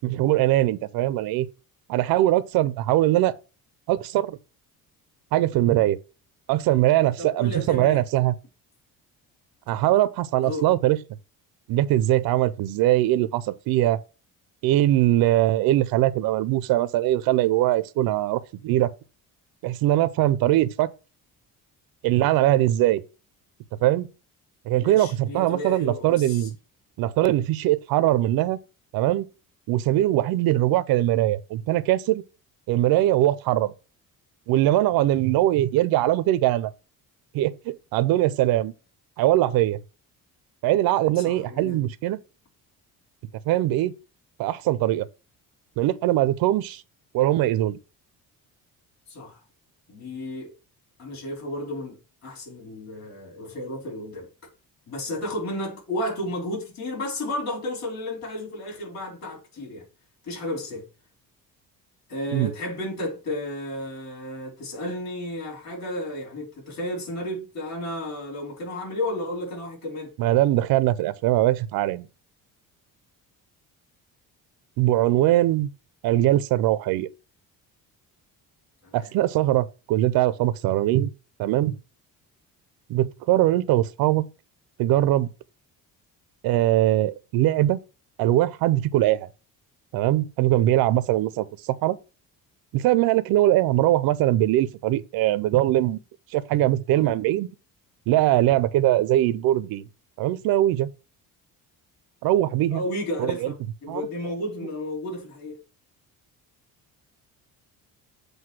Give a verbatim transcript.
مش هقول اناني، انت فاهم انا ايه. انا احاول اكسر، احاول ان انا اكسر حاجه في المرايه، اكسر المرايه طب نفسها، قول مش لي اكسر المرايه هتعمل ايه؟ نفسها. هحاول ابحث عن اصلها قول. وتاريخها، جت ازاي، اتعملت ازاي، ايه اللي حصل فيها، ايه اللي ايه اللي خلاها تبقى ملبوسه مثلا، ايه اللي خلى جواها يسكنها روح شريره، بحيث ان انا افهم طريقه فك اللي انا عليها دي ازاي، انت فاهم. لكن كل لو ماشي كسرتها مثلا، مية بالمية. نفترض ان بص. نفترض ان في شيء اتحرر منها، تمام، وسبيله الوحيد للرجوع كان المرايه، قمت انا كاسر المرايه وهو اتحرر، واللي منعه عن ان هو يرجع عالمه تاني كان انا. على الدنيا السلام، هيولع فيا. فعين العقل ان انا ايه، صح احل جامد. المشكله، انت فاهم بايه، باحسن طريقه، من ان انا ما اذيتهمش ولا هم ياذوني. صح دي انا شايفها برضو من احسن ال- الخيارات اللي قدامك، بس هتاخد منك وقت ومجهود كتير، بس برضه هتوصل للي انت عايزه في الاخر بعد تعب كتير يعني. مفيش حاجه بالسهل. أه مم. تحب انت ت- تسألني حاجة يعني، تتخيل سيناريو انا لو مكانه هعمل ايه، ولا اقول لك انا واحد كمان؟ ما دام دخلنا في الافلام يا باشا، تعالى بعنوان الجلسه الروحيه. تمام. اثناء سهره كنت انت قاعد واصحابك سهرانين، تمام، بتقرر انت واصحابك تجرب آه لعبه الواح حد فيكم لقاها، تمام، حد كان بيلعب مثلا مثلا في الصحراء، بسبب ما قالك ان هو لقاها مروح مثلا بالليل في طريق آه مظلم، شاف حاجه بس تلمع من بعيد، لقى لعبه كده زي البورد جيم، تمام، اسمها ويجا، روح اه بيها ويجا هو بعيلته عارفها، في الصحراء. دي موجود موجودة في الحقيقة.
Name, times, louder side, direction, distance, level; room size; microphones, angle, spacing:
voice 1, 0.0-1.5 1.9-3.3 3.9-4.4 5.3-6.0 6.5-8.3 9.7-11.0 11.7-14.0 14.6-18.9 19.6-20.9 22.0-23.0 23.8-24.1 24.7-26.5 27.0-28.6 28.9-29.3 29.7-32.2 32.7-33.7 34.5-36.7 37.3-38.7 39.2-39.8 40.6-42.2 43.5-43.9 44.4-45.1 45.8-46.8 47.1-47.8 62.3-62.5 70.2-72.1 74.8-75.7 76.0-77.1 78.9-81.1 81.4-81.8 82.9-84.2 84.8-85.3 86.4-87.8 88.2-89.3 89.9-92.0 92.7-96.0 96.3-97.5 98.1-99.8 100.2-100.9 102.2-102.8 103.2-103.5 103.9-104.1, right 14 dB, 80° right, 0.6 m, -21 dB
voice 2, 7.2-8.0 10.4-10.7 24.7-26.5 41.2-41.8 49.1-49.4 49.9-50.5 51.0-52.0 52.2-54.3 54.9-59.8 60.2-60.8 62.1-70.1 78.8-79.1 96.9-97.1 102.7-103.6 103.8-105.6, left 1 dB, 50° left, 4.1 m, -32 dB
7.8 x 2.7 x 5.9 m
cardioid pair, 180°, 36 cm